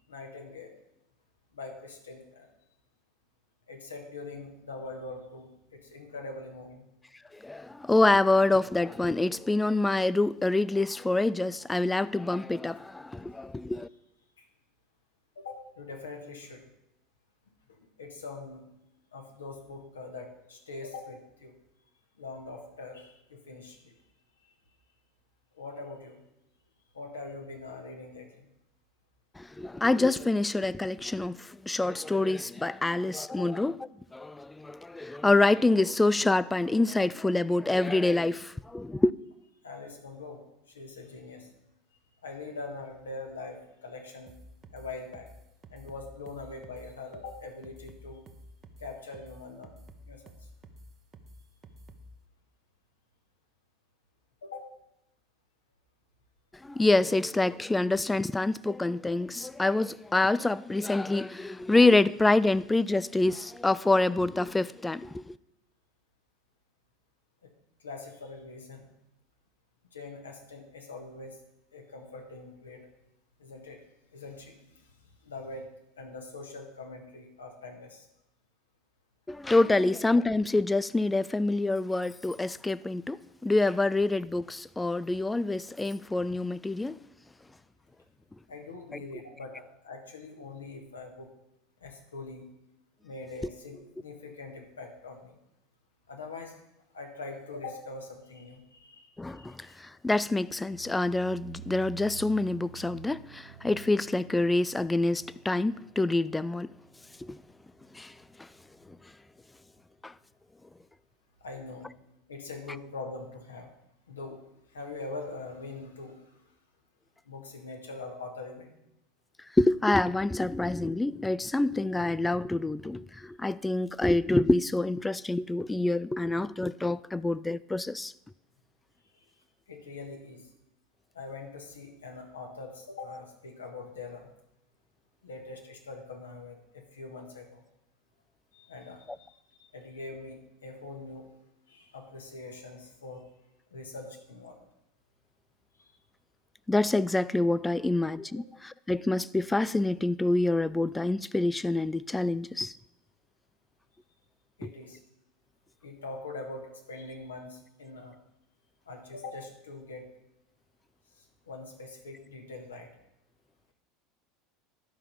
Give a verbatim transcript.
Nightingale by Christine. It's set during the World War Two. It's incredibly moving. Oh, I've heard of that one. It's been on my ru- read list for ages. I will have to bump it up. You definitely should. It's one of those books uh, that stays with you long after you finish it. What about you? What have you been uh, reading lately? I just finished a collection of short stories by Alice Munro. Her writing is so sharp and insightful about everyday life. Alice Munro, she is a genius. I read on her Their Life collection a while back and was blown away by her ability to capture human uh, nuisance. Yes, it's like she understands the unspoken things. I was I also recently reread Pride and Prejudice uh, for about the fifth time. A classic for a reason. Jane Austen is always a comforting read, isn't it? Isn't she? The wit and the social commentary are timeless. Totally. Sometimes you just need a familiar world to escape into. Do you ever reread books or do you always aim for new material? I do reread, but uh, actually only if a book has truly made a significant impact on me. Otherwise, I try to discover something new. That makes sense. Uh, there are there are just so many books out there. It feels like a race against time to read them all. I know it's a good problem to have. Though, have you ever uh, been to book signature or author event? I haven't surprisingly. It's something I'd love to do too. I think it would be so interesting to hear an author talk about their process. It really is. I went to see an author uh, speak about their uh, latest historical novel a few months ago, and uh, it gave me a whole new appreciations for research involved. That's exactly what I imagine. It must be fascinating to hear about the inspiration and the challenges. It is. He talked about spending months in uh, archives just to get one specific detail right.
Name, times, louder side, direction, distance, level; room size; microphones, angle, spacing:
voice 1, 0.1-0.7 1.5-2.5 3.7-6.9 14.4-14.5 15.3-16.6 17.7-18.6 19.1-21.5 22.2-23.9 25.5-26.2 26.9-28.5 33.4-33.5 39.6-40.4 40.7-41.5 42.2-44.3 44.7-45.3 45.7-48.2 48.8-49.7 50.1-50.3 54.4-54.7 67.4-67.5 67.8-68.9 69.9-71.4 71.7-72.9 73.4-73.8 74.1-74.9 75.2-78.1 79.8-79.9 88.5-91.3 91.8-92.5 93.0-95.4 96.1-96.6 96.9-99.1 99.3-99.8 111.4-111.9 112.3-113.7 114.1-114.4 114.7-116.4 117.2-118.7 129.1-129.3 129.7-130.5 131.1-134.3 135.2-137.6 138.5-141.3 141.7-143.2 143.7-144.7 145.8-145.9 154.6-155.0 155.8-158.2 158.8-160.1 161.2-162.9, left 3 dB, 75° left, 1.7 m, -43 dB
voice 2, 7.3-13.9 29.4-33.8 34.1-39.1 56.6-65.4 79.3-87.0 88.9-89.0 99.2-106.7 107.2-107.4 107.9-108.5 110.0-110.1 119.6-128.1 139.1-139.2 146.7-152.7, left 2 dB, 10° left, 0.3 m, -26 dB
sound 1, 44.3-52.2, right 1 dB, 30° right, 0.9 m, -51 dB
sound 2, 100.4-107.5 107.8-108.3 108.6-108.7, right 8 dB, 60° right, 0.4 m, -49 dB
11.0 x 5.8 x 6.8 m
figure-of-eight pair, 75°, 0 cm